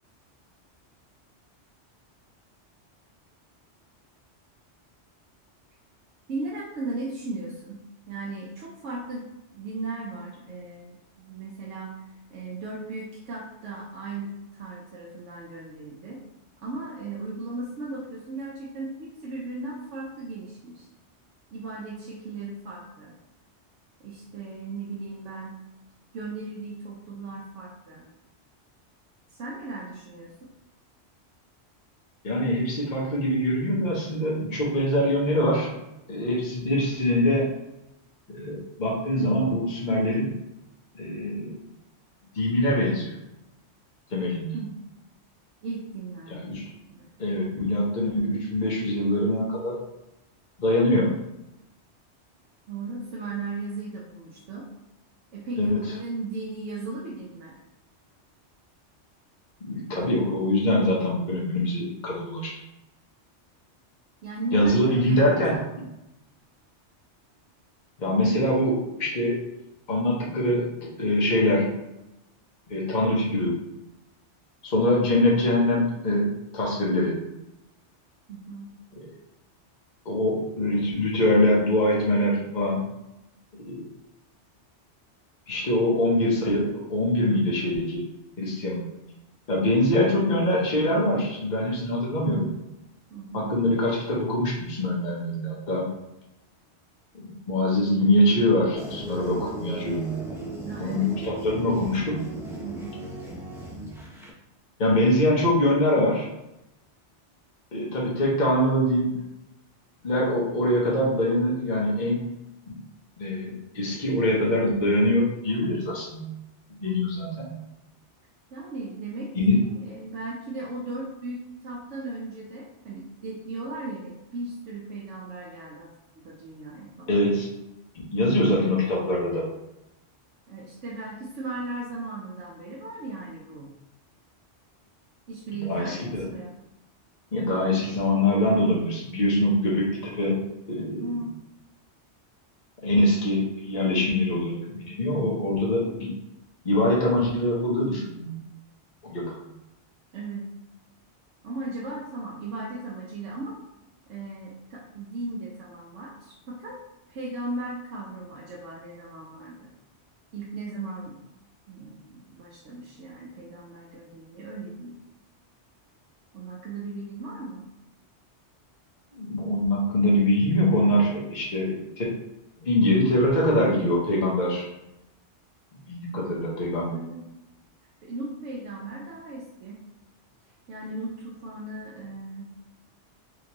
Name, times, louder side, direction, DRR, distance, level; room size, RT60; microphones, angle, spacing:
voice 1, 6.3-9.3 9.5-12.0 12.3-16.2 16.6-20.9 21.5-23.1 24.0-25.5 26.1-28.0 29.3-30.5 44.5-44.8 45.6-46.4 46.9-47.1 52.7-54.7 55.3-57.6 64.2-65.6 78.3-78.8 85.9-86.0 93.1-93.6 100.6-101.1 102.6-103.0 118.5-127.5 130.5-133.7 135.3-136.5 141.0-141.4 150.1-150.6 151.4-153.6 154.1-156.8 157.1-159.7 160.3-161.2 161.7-165.0 166.3-167.6 176.8-177.2 178.0-179.8 180.7-182.5, right 2 dB, 85° right, -5 dB, 1.1 m, -36 dB
voice 2, 32.2-35.7 36.1-37.5 38.3-40.3 40.9-41.6 42.3-43.1 44.1-44.5 46.3-46.7 47.2-49.8 50.6-51.2 55.6-55.9 59.6-62.5 64.5-65.5 68.0-69.4 69.9-71.7 72.7-73.6 74.6-77.2 80.0-82.8 83.6-83.9 85.5-88.0 88.4-88.9 89.5-92.5 93.3-95.9 97.1-100.1 100.8-102.2 104.8-106.3 107.7-109.2 110.0-112.2 112.7-112.8 113.2-116.3 116.7-117.5 119.4-119.6 127.1-127.5 128.1-129.4 135.6-136.3 137.3-140.4 140.7-141.1 142.8-146.1 146.6-148.4 149.0-149.4 169.1-172.2 172.6-174.7 175.9-177.0, left 1 dB, 40° left, -4 dB, 1.1 m, -24 dB
sound 1, 98.7-104.3, right 1 dB, 5° right, 0.6 m, -37 dB
3.8 x 3.5 x 3.0 m, 0.90 s
omnidirectional pair, 1.2 m